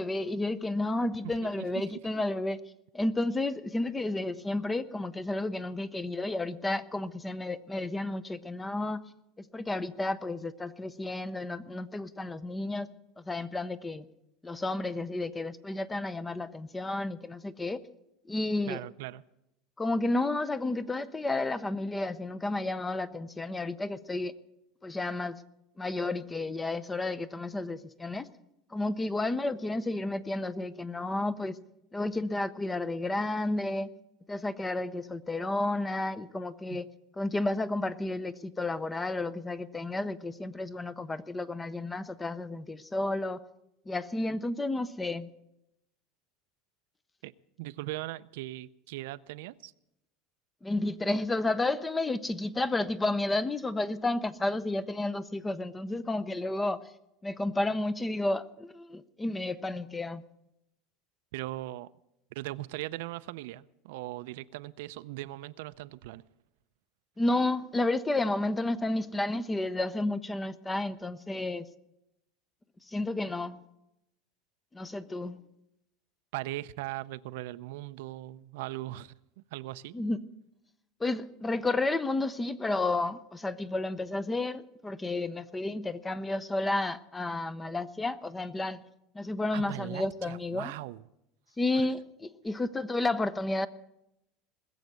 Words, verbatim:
bebé, y yo de que no, quítenme al bebé, quítenme al bebé. Entonces, siento que desde siempre como que es algo que nunca he querido y ahorita como que se me, me decían mucho de que no, es porque ahorita pues estás creciendo y no, no te gustan los niños, o sea, en plan de que los hombres y así, de que después ya te van a llamar la atención y que no sé qué. Y Claro, claro. como que no, o sea, como que toda esta idea de la familia y así nunca me ha llamado la atención y ahorita que estoy pues ya más mayor y que ya es hora de que tome esas decisiones, como que igual me lo quieren seguir metiendo así de que no, pues luego quién te va a cuidar de grande, te vas a quedar de que solterona y como que con quién vas a compartir el éxito laboral o lo que sea que tengas, de que siempre es bueno compartirlo con alguien más o te vas a sentir solo y así, entonces no sé. Eh, disculpe, Ivana, ¿qué, qué edad tenías? Veintitrés, o sea, todavía estoy medio chiquita, pero tipo a mi edad mis papás ya estaban casados y ya tenían dos hijos, entonces como que luego me comparo mucho y digo, "Mm", y me paniqueo. Pero, pero ¿te gustaría tener una familia? ¿O directamente eso de momento no está en tus planes? No, la verdad es que de momento no está en mis planes y desde hace mucho no está, entonces siento que no, no sé tú. ¿Pareja, recorrer el mundo, algo, algo así? Pues recorrer el mundo sí, pero, o sea, tipo lo empecé a hacer porque me fui de intercambio sola a Malasia, o sea, en plan, no se fueron A más amigos Malasia, conmigo. wow. Sí, y, y justo tuve la oportunidad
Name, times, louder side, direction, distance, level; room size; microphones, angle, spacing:
voice 1, 0.0-2.6 2.9-9.1 9.4-12.9 13.2-14.1 14.4-17.8 18.3-18.8 19.8-24.3 24.8-25.4 25.8-28.3 28.7-31.6 31.9-33.9 34.3-36.9 37.2-43.4 43.9-45.3 50.6-56.8 57.2-60.2 67.2-71.7 72.9-73.6 74.7-75.4 79.9-80.2 81.0-88.8 89.1-90.7 91.6-93.7, left 2 dB, 10° left, 0.6 m, -31 dB
voice 2, 1.2-1.8 18.7-19.2 36.7-36.8 47.2-49.7 61.3-61.9 62.3-66.2 76.3-79.9 89.5-91.0, right 17 dB, 80° right, 0.5 m, -39 dB
20.0 x 7.3 x 8.0 m
supercardioid pair, 135°, 0 cm